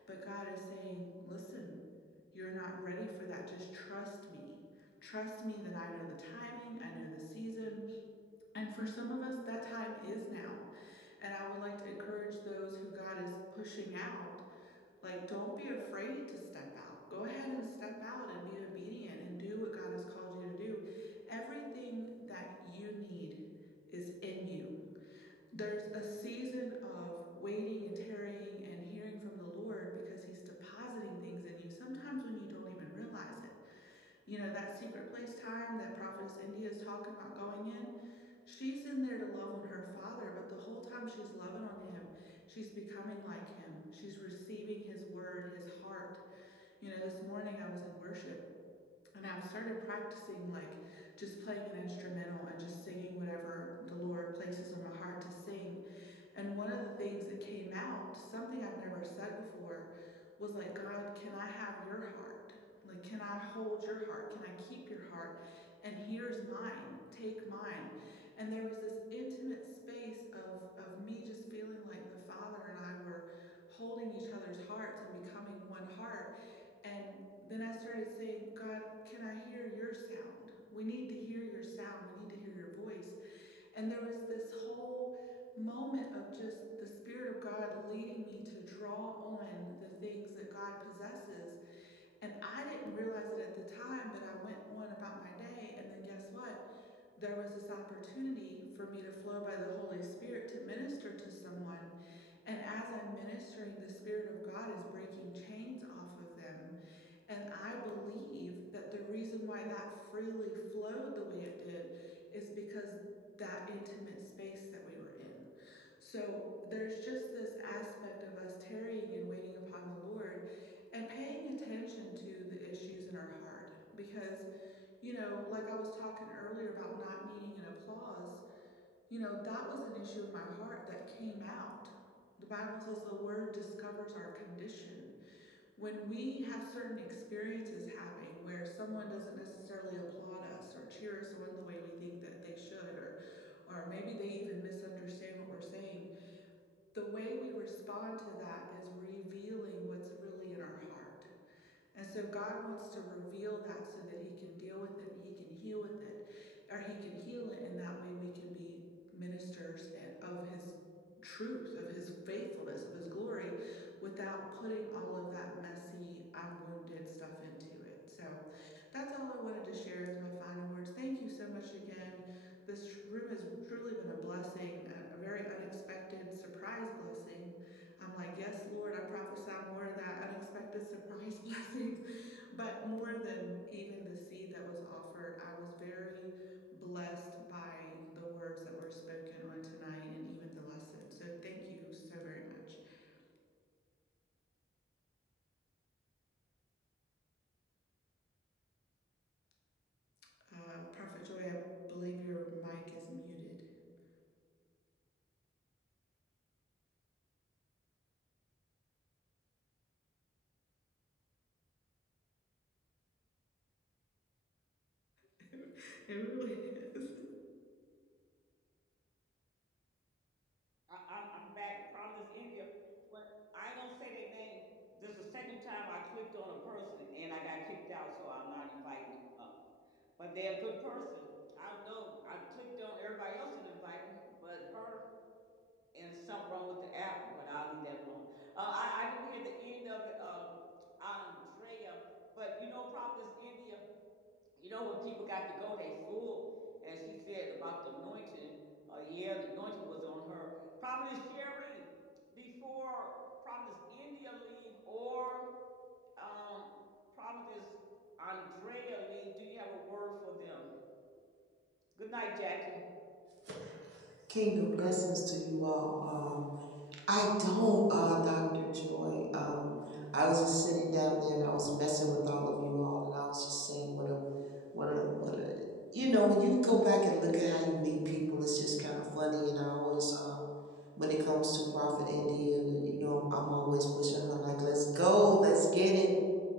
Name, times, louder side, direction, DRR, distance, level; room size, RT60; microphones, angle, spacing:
voice 1, 0.0-1.8 2.3-8.0 8.5-23.4 23.9-48.4 49.1-113.0 113.4-128.7 129.1-132.0 132.4-146.5 146.9-158.8 159.1-160.7 161.2-193.2 200.5-201.6 201.9-203.6 215.5-217.1, equal, 60° left, 0 dB, 1.0 m, -45 dB
voice 2, 220.9-222.7 223.1-223.3 223.5-224.6 224.9-229.5 230.2-231.2 231.5-235.0 235.9-240.6 241.0-242.0 242.3-243.8 244.6-246.4 246.8-248.5 248.9-250.5 250.8-251.9 252.3-253.1 253.4-255.5 256.2-256.7 257.1-257.7 258.2-260.7 262.0-262.8, right 1 dB, 20° right, -1 dB, 0.9 m, -45 dB
voice 3, 264.3-266.5 267.1-269.8 270.1-274.2 274.7-275.7 275.9-280.5 281.0-286.2, equal, 80° right, 0 dB, 1.1 m, -32 dB
8.6 x 3.9 x 3.8 m, 2.2 s
head